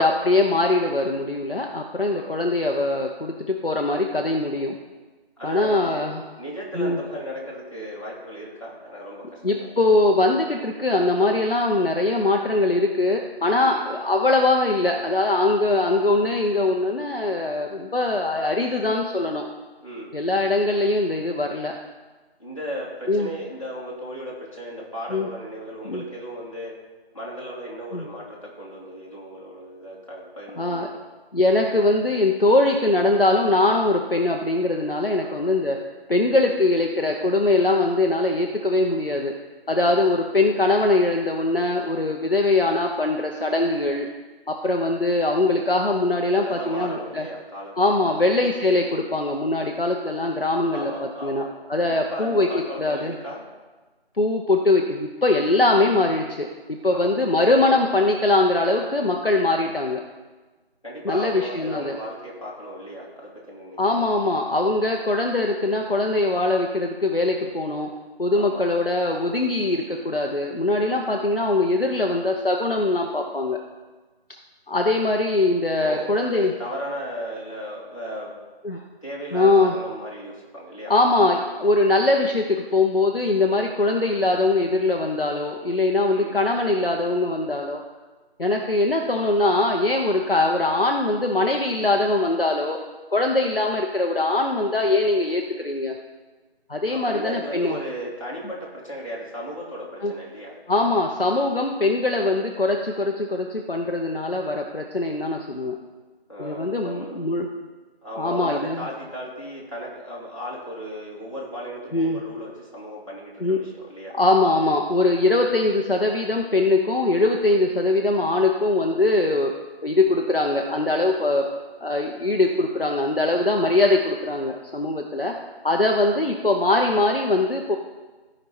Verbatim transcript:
அப்படியே மாறிடுவார் முடிவில். அப்புறம் இந்த குழந்தைய அவ கொடுத்துட்டு போகிற மாதிரி கதை முடியும். ஆனால் இப்போ வந்துகிட்டு இருக்கு அந்த மாதிரியெல்லாம் நிறைய மாற்றங்கள் இருக்கு. ஆனால் அவ்வளவா இல்லை. அதாவது அங்கே அங்கே ஒன்று இங்கே ஒன்றுன்னு ரொம்ப அரிதுதான் சொல்லணும். எல்லா இடங்கள்லையும் இந்த இது வரல. இந்த பிரச்சனை இந்த உங்க தோழியோட பிரச்சனை இந்த பாடலோட நினைவுகள் உங்களுக்கு எதுவும் வந்து மனதளவுல என்ன ஒரு மாற்றத்தை கொண்டு வந்தது? எதுவும் உங்களோட எனக்கு வந்து என் தோழிக்கு நடந்தாலும் நானும் ஒரு பெண் அப்படிங்கிறதுனால எனக்கு வந்து இந்த பெண்களுக்கு இழைக்கிற கொடுமையெல்லாம் வந்து என்னால் ஏற்றுக்கவே முடியாது. அதாவது ஒரு பெண் கணவனை இழந்த உடனே ஒரு விதவையானா பண்ணுற சடங்குகள், அப்புறம் வந்து அவங்களுக்காக முன்னாடியெல்லாம் பார்த்தீங்கன்னா ஆமாம் வெள்ளை சேலை கொடுப்பாங்க. முன்னாடி காலத்துலலாம் கிராமங்களில் பார்த்தீங்கன்னா அதை பூ வைக்கக்கூடாது, பூ பொட்டு வைக்க. இப்போ எல்லாமே மாறிடுச்சு. இப்போ வந்து மறுமணம் பண்ணிக்கலாங்கிற அளவுக்கு மக்கள் மாறிட்டாங்க. நல்ல விஷயம் அது. ஆமாம் ஆமாம் அவங்க குழந்தை இருக்குன்னா குழந்தைய வாழ வைக்கிறதுக்கு வேலைக்கு போகணும், பொதுமக்களோட ஒதுங்கி இருக்கக்கூடாது. முன்னாடிலாம் பார்த்தீங்கன்னா அவங்க எதிரில் வந்தால் சகுனம்லாம் பார்ப்பாங்க. அதே மாதிரி இந்த குழந்தை ஆமா ஒரு நல்ல விஷயத்துக்கு போகும்போது இந்த மாதிரி குழந்தை இல்லாதவங்க எதிரில் வந்தாலோ இல்லைன்னா வந்து கணவன் இல்லாதவங்க வந்தாலோ எனக்கு என்ன தோணும்னா, ஏன் ஒரு க ஒரு ஆண் வந்து மனைவி இல்லாதவன் வந்தாலோ குழந்தை இல்லாம இருக்கிற ஒரு ஆண் வந்தா ஏன் நீங்க ஏத்துக்கிறீங்க? அதே மாதிரி தானே பெண். தனிப்பட்ட பிரச்சனை கிடையாது, சமூகத்தோட பிரச்சனை இல்லையா? ஆமா சமூகம் பெண்களை வந்து குறைச்சு குறைச்சு குறைச்சு பண்றதுனால வர பிரச்சனைன்னு தான் நான் சொல்லுவேன். இது வந்து முழு ஆமா தாழ்த்தி தாழ்த்தி தனக்கு ஆளுக்கு ஒரு ஒவ்வொரு பாலினத்துக்கும் ஒவ்வொரு ரூல் வச்சு சமூகம் பண்ணிக்கிட்டு இருக்க விஷயம் இல்லையா? ஆமா ஆமா ஒரு இருபத்தைந்து சதவீதம் பெண்ணுக்கும் எழுபத்தைந்து சதவீதம் ஆணுக்கும் வந்து இது கொடுக்குறாங்க. அந்த அளவு ஈடு கொடுக்குறாங்க, அந்த அளவு தான் மரியாதை கொடுக்குறாங்க சமூகத்துல. அதை வந்து இப்போ மாறி மாறி வந்து இப்போ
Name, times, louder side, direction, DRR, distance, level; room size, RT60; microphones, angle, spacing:
voice 1, 0.0-4.8 5.4-6.2 6.7-7.0 9.4-19.4 20.1-21.7 23.1-23.3 25.1-25.3 25.8-26.0 27.9-28.1 30.6-30.9 31.3-35.8 36.1-39.3 39.7-44.1 44.5-47.2 47.8-50.9 51.2-52.5 52.8-53.1 54.2-60.0 61.0-62.0 63.8-67.9 68.2-73.6 74.7-76.5 78.6-78.8 79.3-79.7 80.9-87.8 88.4-92.8 93.1-95.9 96.7-97.7 100.0-100.1 100.7-105.8 106.4-107.5 108.1-108.8 111.9-112.2 113.4-113.6 114.2-119.5 119.8-121.5 121.8-125.4 125.6-127.8, left 2 dB, 60° left, 2 dB, 0.9 m, -22 dB
voice 2, 2.1-2.4 5.4-6.1 6.4-9.8 13.6-14.0 19.8-20.2 22.4-26.7 27.1-31.0 35.2-35.5 39.7-40.0 46.4-47.7 48.1-48.3 50.7-51.5 51.9-53.4 56.9-57.2 60.8-64.1 68.3-68.7 75.8-78.3 79.0-80.9 86.1-86.4 96.9-100.5 106.3-107.1 108.0-114.2 121.3-121.5, equal, 30° left, -7 dB, 2.2 m, -36 dB
14.0 x 5.4 x 4.3 m, 1.3 s
figure-of-eight pair, 175°, 32 cm